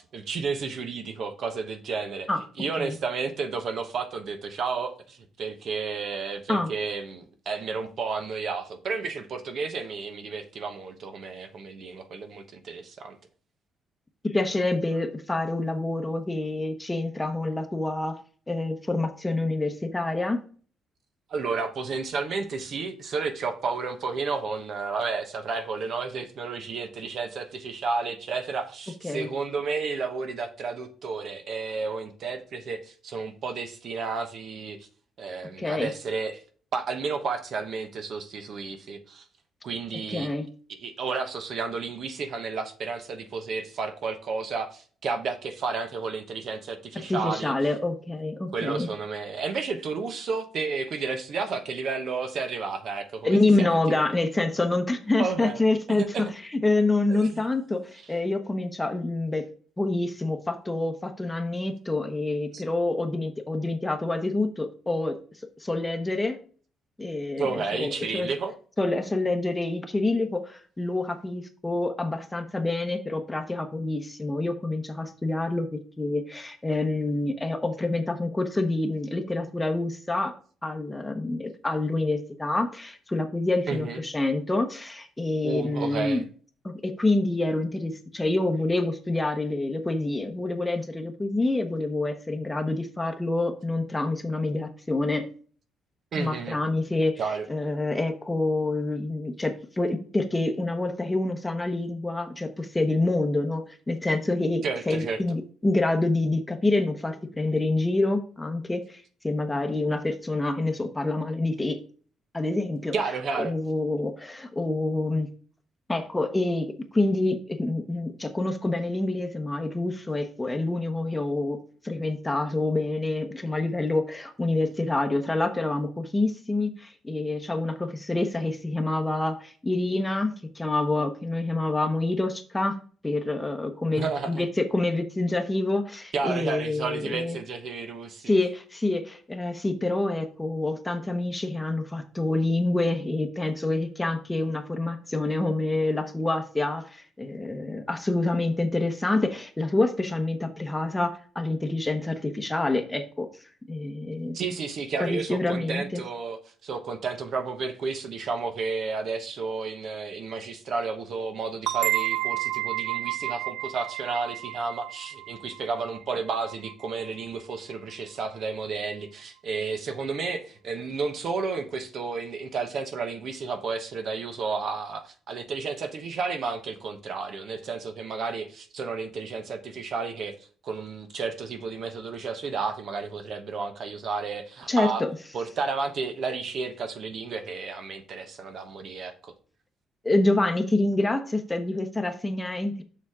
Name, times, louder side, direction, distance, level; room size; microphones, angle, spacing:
voice 1, 0.0-2.3 2.6-13.2 21.3-34.8 35.2-36.4 36.7-39.2 39.6-40.3 40.8-47.5 48.5-54.2 55.2-55.6 55.9-56.3 57.1-57.4 62.5-62.6 67.4-68.5 83.7-84.0 85.4-86.2 96.1-96.6 97.2-97.5 104.6-105.2 112.9-113.5 134.0-134.4 136.1-138.3 154.3-180.3 180.6-185.0 185.3-189.3, right 4 dB, 55° right, 1.1 m, -32 dB
voice 2, 14.2-18.2 18.5-20.4 29.0-29.3 35.6-35.9 40.1-40.5 47.1-48.9 53.2-56.0 56.5-59.5 59.8-65.2 65.6-66.4 67.0-68.3 68.8-80.3 80.6-86.2 86.6-95.2 96.2-97.1 97.5-111.8 112.3-112.9 113.4-115.3 115.9-121.6 121.8-132.8 133.0-137.4 138.3-153.3 153.7-154.4 155.0-156.0 184.7-185.1 190.0-192.8, left 2 dB, 10° left, 1.0 m, -27 dB
sound 1, 161.7-167.1, right 15 dB, 85° right, 0.4 m, -31 dB
7.1 x 6.6 x 3.7 m
cardioid pair, 140°, 0 cm